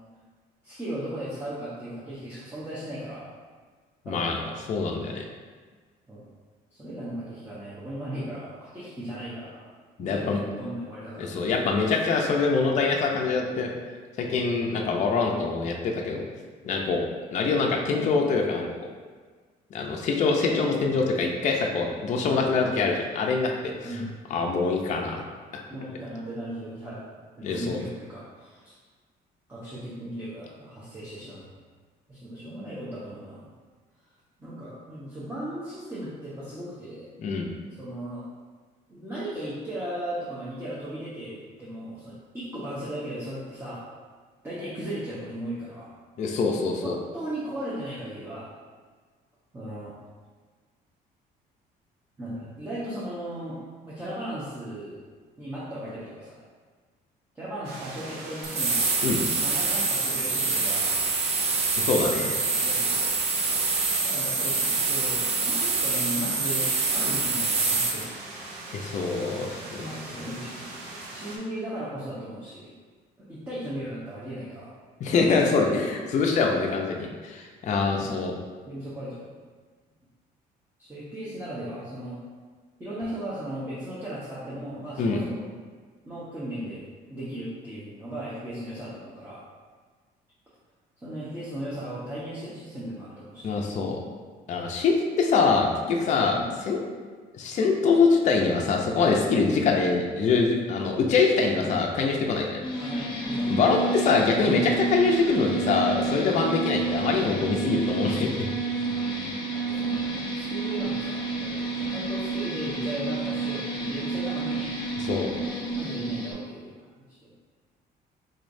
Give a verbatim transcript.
スキルをどこで使うかっていう駆け引きしか存在しないから。まあ、そうなんだよね。それ以外の駆け引きはね、どこにもないから、駆け引きじゃないから。で、やっぱ、うん、そう、やっぱめちゃくちゃそれで物足りなさ感じやって、最近なんかワロラントもやってたけど、なんかこう、何をなんか天井というか、あの成長、成長の天井というか、一回さ、こう、どうしようもなくなるときあるじゃん。あれになって、うん、ああ、もういいかな。もういいかなってなる状態で、そう。学習的に例が発生してしまう。しょうがないことだと思うな。なんか、うん、そうバーンシステムってやっぱすごくて、うん、その何かいちキャラとかにキャラ飛び出てても、そのいっこバーンするだけでそれってさ、大体崩れちゃうことも多いから、えそうそうそう。本当に壊れてない限りは、そのなんだ意外とそのキャラバランスに待った方がいいとかさ、キャラバランス多少的に、うんそうだね。え、そう。チームゲーだからこそだと思うし、一対一のゲームだったらありえないから。いや、そうだね。潰しちゃうもんね、完全に。ああ、そう。エフピーエス ならでは、その、いろんな人がその別のキャラ使っても、まあ、それの訓練でできるっていうのが エフピーエス の良さだと思うから、その エフピーエス の良さを体現してるシステムでもあると思うし。ああ、そう。あの、シーってさ、結局さ、戦闘自体にはさ、そこまでスキル直で、あの打ち合い自体にはさ、介入してこないじゃん。バロってさ、逆にめちゃくちゃ介入してくるのにさ、それでバンできないってあまりにもゴミすぎると思うんだよね。そう。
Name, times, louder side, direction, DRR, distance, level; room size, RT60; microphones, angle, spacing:
voice 1, 0.6-3.3 4.1-4.6 6.1-6.3 6.7-9.7 10.0-11.4 22.2-22.4 23.8-24.2 25.7-27.0 27.4-28.8 29.5-31.4 32.1-33.5 34.4-37.1 37.7-38.2 38.9-43.8 44.4-45.9 46.8-48.5 49.5-49.9 52.2-55.0 55.4-56.4 57.3-58.9 59.4-61.0 62.6-63.1 64.0-68.1 69.6-70.8 71.1-72.7 73.2-74.7 78.0-78.1 78.7-79.4 80.8-82.2 82.8-85.5 86.1-86.8 87.1-89.4 91.0-93.6 96.3-96.5 101.6-101.7 102.8-103.6 108.7-114.8 115.7-116.9 117.2-117.3, right 1 dB, 15° right, -10 dB, 0.9 m, -37 dB
voice 2, 4.1-4.4 4.7-5.2 10.0-10.4 11.2-13.7 14.2-16.2 16.6-17.0 17.3-18.6 19.7-23.7 24.3-25.2 27.4-27.8 37.2-37.5 46.2-47.0 59.0-59.2 61.8-62.4 68.7-69.8 75.0-78.3 85.0-85.2 93.4-94.0 94.5-96.4 96.7-96.8 97.4-102.6 103.5-108.3 115.0-115.3, left 4 dB, 45° left, 1 dB, 0.5 m, -24 dB
sound 1, 57.6-71.4, right 2 dB, 85° right, 0.8 m, -41 dB
sound 2, 58.4-68.0, right 4 dB, 40° right, 0.5 m, -26 dB
sound 3, 102.6-116.3, right 3 dB, 30° left, 0.8 m, -30 dB
3.9 x 3.1 x 2.6 m, 1.5 s
cardioid pair, 110°, 17 cm